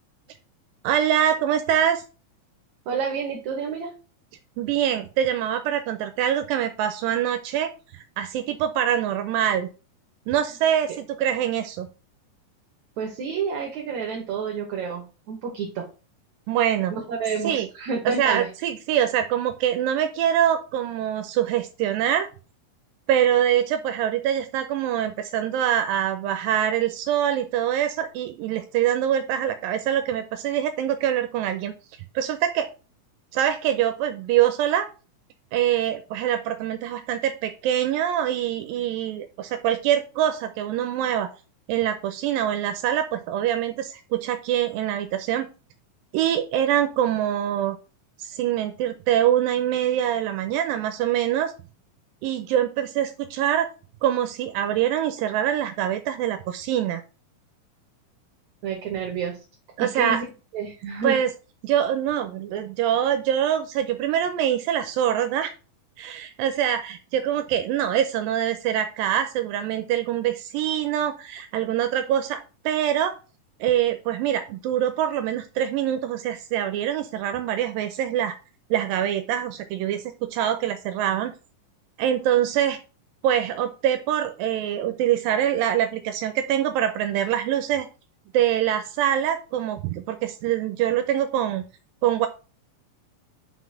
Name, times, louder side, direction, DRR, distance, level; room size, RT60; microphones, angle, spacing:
voice 1, 0.8-2.0 4.6-9.7 10.3-11.9 16.5-17.0 17.4-17.7 18.1-22.3 23.1-31.7 32.2-32.7 33.3-34.9 35.5-41.3 41.7-45.5 46.1-47.8 48.2-51.5 52.2-53.7 54.0-57.0 59.8-60.2 61.0-61.3 61.6-65.5 66.0-73.2 73.6-78.4 78.7-81.4 82.0-82.8 83.2-87.9 88.3-91.6 92.0-92.3, right 10 dB, 85° right, 8 dB, 2.3 m, -24 dB
voice 2, 2.9-3.9 13.0-15.9 17.1-18.5 58.6-59.4 59.8-60.3 60.5-61.2, right 5 dB, 65° right, 1 dB, 2.2 m, -29 dB
5.6 x 3.9 x 6.1 m, 0.33 s
omnidirectional pair, 4.1 m